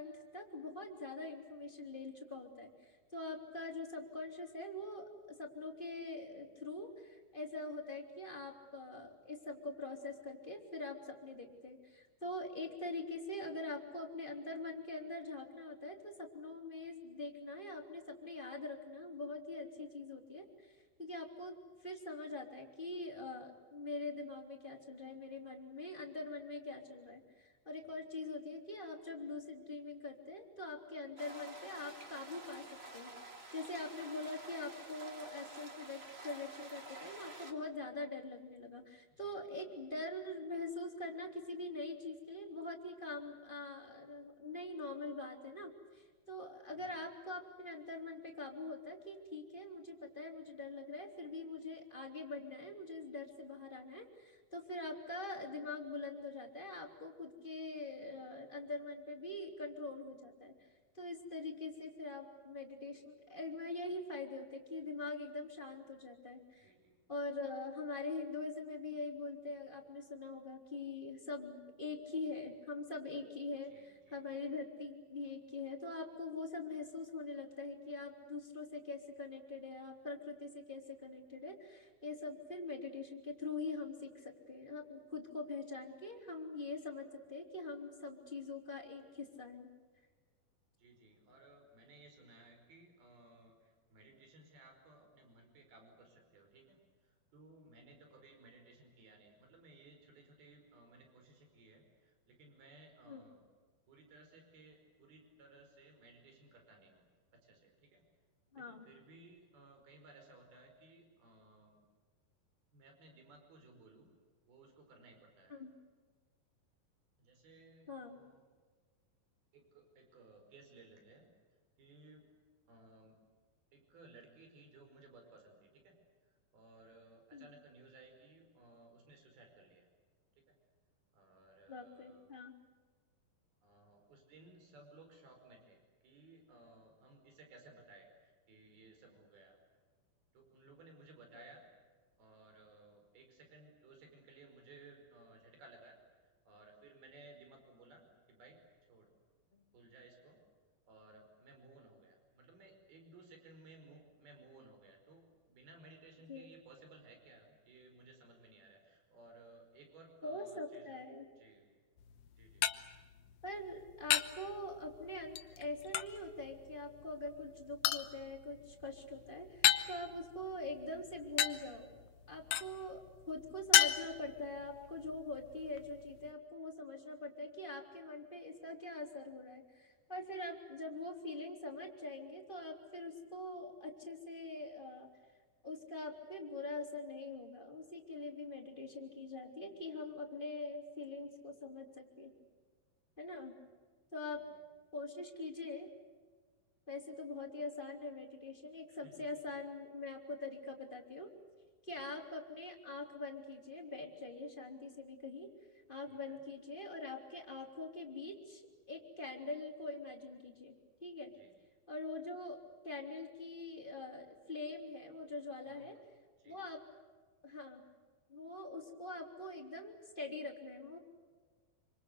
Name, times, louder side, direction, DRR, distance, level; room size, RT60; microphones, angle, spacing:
voice 1, 0.0-32.6 32.9-60.5 60.9-66.7 67.1-89.7 103.1-103.2 108.5-108.8 115.5-115.7 117.9-118.2 127.3-127.5 131.7-132.5 149.5-149.6 156.3-156.5 160.2-161.3 163.4-172.0 172.3-185.1 185.6-192.3 193.2-193.5 194.1-194.4 194.9-195.9 196.9-201.3 201.8-205.5 205.9-210.7 211.0-211.3 211.9-212.6 212.8-216.0 216.4-216.8 217.4-217.8 218.3-221.0, left 2 dB, 15° left, 1 dB, 3.3 m, -44 dB
sound 1, 31.2-37.5, right 2 dB, 25° right, 1.2 m, -51 dB
voice 2, 66.6-67.0 73.7-74.3 90.8-103.5 103.9-108.0 108.6-111.8 112.7-114.1 114.5-115.7 117.2-118.5 119.5-121.3 121.8-122.3 122.7-123.2 123.7-129.9 130.4-130.6 131.1-132.3 133.6-139.6 140.3-141.7 142.2-146.0 146.2-148.6 148.9-149.1 149.7-150.4 150.9-161.0 161.4-161.7 162.3-162.7 194.3-194.6 198.9-199.3 201.9-202.1 206.0-206.4 211.3-211.5 215.7-215.9 216.4-216.6, right 2 dB, 70° right, 4 dB, 6.9 m, -60 dB
sound 2, 162.0-176.3, left 12 dB, 70° left, 1.7 m, -37 dB
27.5 x 26.0 x 8.1 m, 1.5 s
omnidirectional pair, 4.5 m